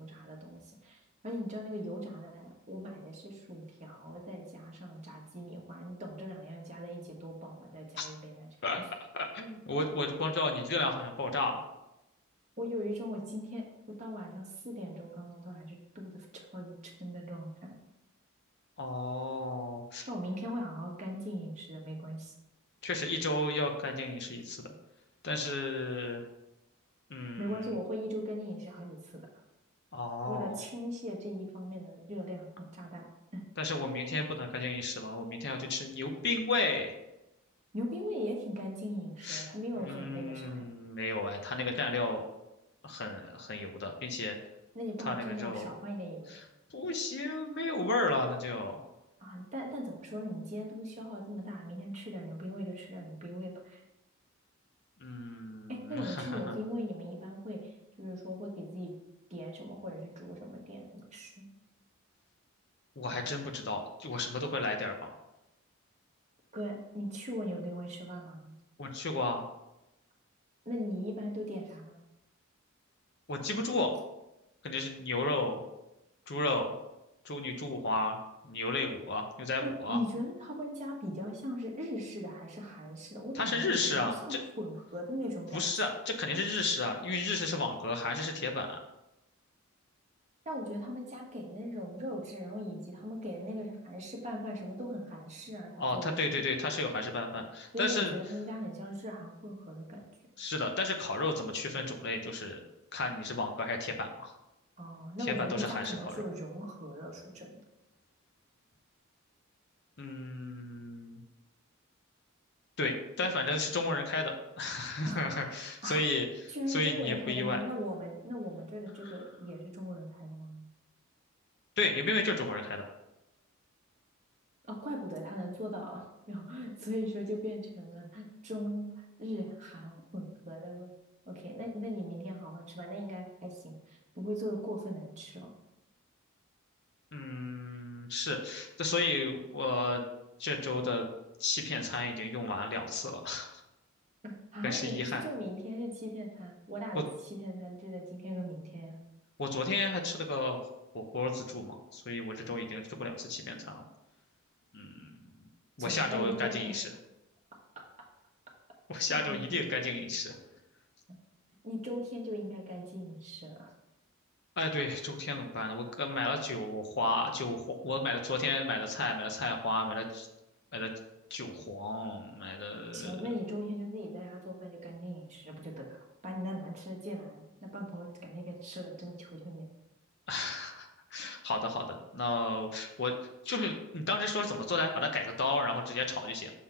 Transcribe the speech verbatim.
炸的东西。而且你知道那个油炸的，我买的是薯条，再加上炸鸡米花，你等这两样加在一起多饱啊！再加一杯奶茶。我我光知道你热量好像爆炸了。我有一种我今天我到晚上四点钟刚刚都还是肚子超级撑的状态。哦。那我明天会好好干净饮食的，没关系。确实一周要干净饮食一次的，但是，嗯。没关系，我会一周干净饮食好几次的。哦。为了倾泻这一方面的热量炸弹。但是我明天不能干净饮食了，我明天要去吃牛冰味。牛冰味也挺干净饮食，它没有很那个啥。嗯，没有哎，它那个蘸料很很油的，并且它那个肉少放一点油。不行，没有味儿了，那就。啊，但但怎么说，你今天都消耗这么大，明天吃点牛冰味就吃点牛冰味吧。嗯。哎，那你吃牛冰味，你们一般会就是说会给自己点什么，或者是煮什么点什么吃？我还真不知道，就我什么都会来点儿吧。哥，你去过牛冰味吃饭吗？我去过啊。那你一般都点啥呢？我记不住，肯定是牛肉、猪肉、猪女猪五花、牛肋骨、牛仔骨。你觉得他们家比较像是日式的还是韩式的？它是日式啊，这混合的那种。不是啊，这肯定是日式啊，因为日式是网格，韩式是铁板。但我觉得他们家给那种肉质，然后以及他们给的那个韩式拌饭，什么都很韩式啊。哦，它对对对，它是有韩式拌饭，但是他们家很像日韩混合的感觉。是的，但是烤肉怎么区分种类，就是看你是网格还是铁板嘛。哦，铁板都是韩式烤肉。是融合的，说真的。嗯，对，但反正是中国人开的，所以所以你也不意外。那我们那我们这个这个也是中国人开的吗？对，牛冰味就是中国人开的。啊，怪不得他能做到，所以说就变成了中日韩混合的味。OK， 那那你明天好好吃吧，那应该还行，不会做的过分难吃哦。嗯，是，所以我这周的欺骗餐已经用完两次了，很是遗憾。就明天是欺骗餐，我俩的欺骗餐就在今天和明天。我昨天还吃了个火锅自助嘛，所以我这周已经吃过两次欺骗餐了。嗯，我下周干净饮食，我下周一定干净饮食。你周天就应该干净饮食了。哎，对，周天怎么办呢？我刚买了韭花，韭黄，我买了昨天买的菜，买了菜花，买了买了韭黄，买的。行，那你周天就自己在家做饭，就干净饮食不就得了？把你那难吃的芥蓝，那半坨赶紧给吃了，真求求你。好的好的，那我就是你当时说怎么做来把它改个刀，然后直接炒就行。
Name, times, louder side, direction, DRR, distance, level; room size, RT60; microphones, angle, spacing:
voice 1, 0.0-8.5 12.6-17.8 20.1-22.3 27.4-29.3 30.3-32.5 32.7-33.0 33.3-33.4 37.7-40.7 44.7-46.4 49.2-53.8 55.7-58.9 59.3-61.5 66.5-68.5 70.6-72.0 79.6-85.6 90.4-96.3 97.7-100.0 104.8-107.5 115.1-115.5 115.8-116.0 116.5-120.7 124.7-130.9 131.3-135.5 144.2-148.9 155.8-156.8 157.7-157.9 159.1-159.4 161.6-163.7 172.9-176.0 176.2-179.7, equal, 35° right, -1 dB, 1.3 m, -40 dB
voice 2, 9.1-11.6 18.8-20.1 22.8-24.7 25.2-26.2 27.1-27.7 29.9-30.6 33.6-36.9 39.2-39.5 39.9-42.2 42.8-44.4 45.1-45.7 46.7-48.8 55.0-56.5 63.0-65.2 68.8-69.4 73.3-74.0 74.6-75.6 76.3-76.7 77.2-78.2 78.4-80.0 83.3-84.4 85.5-88.8 95.8-98.1 100.4-102.6 102.9-104.3 105.3-106.2 110.0-111.2 112.8-116.3 116.7-117.6 119.0-119.1 121.8-122.9 137.1-140.0 140.4-141.1 141.4-143.5 144.6-145.2 146.9-147.0 149.4-150.6 150.9-153.8 154.7-155.1 155.8-156.9 158.9-160.3 164.6-170.3 170.7-170.9 171.3-173.3 180.3-183.1 183.4-186.5, left 3 dB, 50° left, 4 dB, 0.8 m, -33 dB
6.5 x 3.8 x 5.6 m, 0.92 s
head